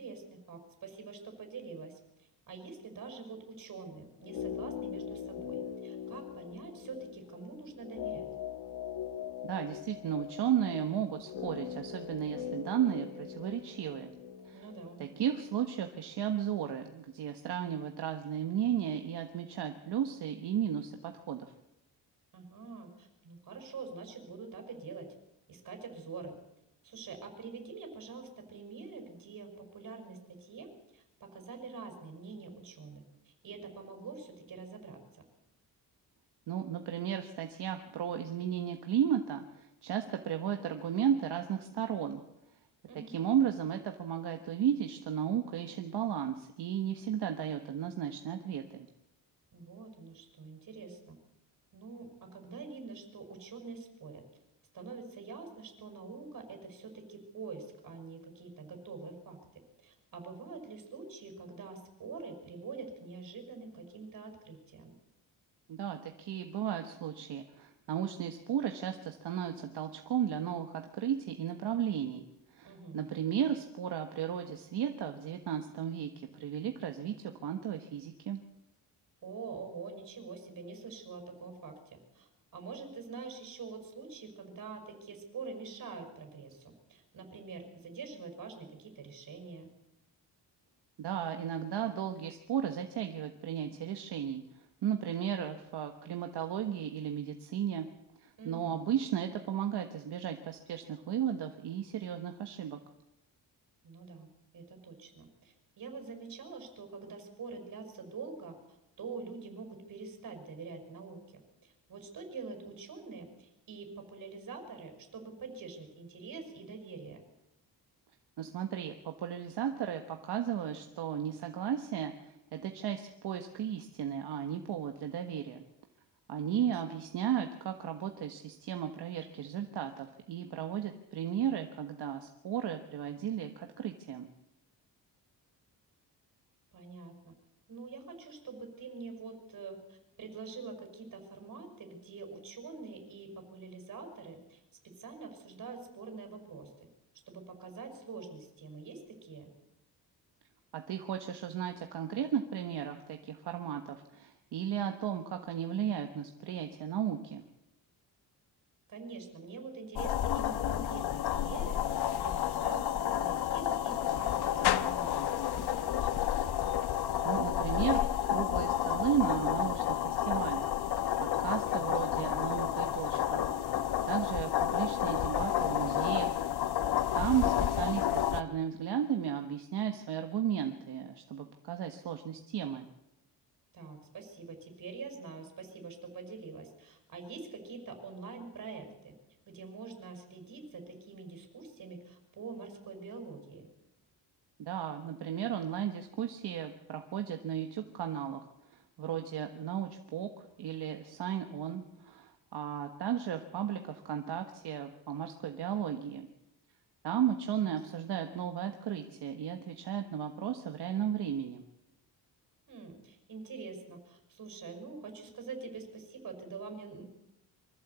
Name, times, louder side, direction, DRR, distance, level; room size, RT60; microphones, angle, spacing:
voice 1, 0.0-8.3 14.5-15.0 22.3-25.1 25.5-26.4 26.8-35.0 42.9-43.1 49.5-51.2 51.7-54.2 54.7-59.4 59.8-64.9 72.6-73.1 79.2-89.7 98.4-98.8 103.8-104.3 104.5-108.6 109.0-117.2 126.5-126.7 136.7-137.3 137.7-146.7 147.3-149.5 158.9-166.5 176.9-177.4 183.7-189.1 189.5-193.7 207.6-208.0 212.7-217.0, right 4 dB, 55° right, 5 dB, 5.8 m, -45 dB
sound 1, 4.2-16.3 16.6-16.7, left 8 dB, 85° left, 1.4 m, -42 dB
voice 2, 9.4-14.1 14.4-14.6 15.0-21.5 36.5-42.2 43.1-48.9 65.7-72.3 72.5-78.4 91.0-94.4 94.8-97.9 98.2-102.8 118.4-125.6 126.3-134.3 150.7-157.4 167.2-168.0 168.3-170.7 171.2-173.8 174.0-176.4 177.1-182.9 194.6-206.3 207.0-211.6, right 9 dB, 75° right, 6 dB, 1.5 m, -34 dB
sound 2, 160.0-178.4, left 11 dB, 70° left, 1.0 m, -30 dB
24.5 x 15.0 x 8.3 m, 0.89 s
wide cardioid pair, 165°, 40 cm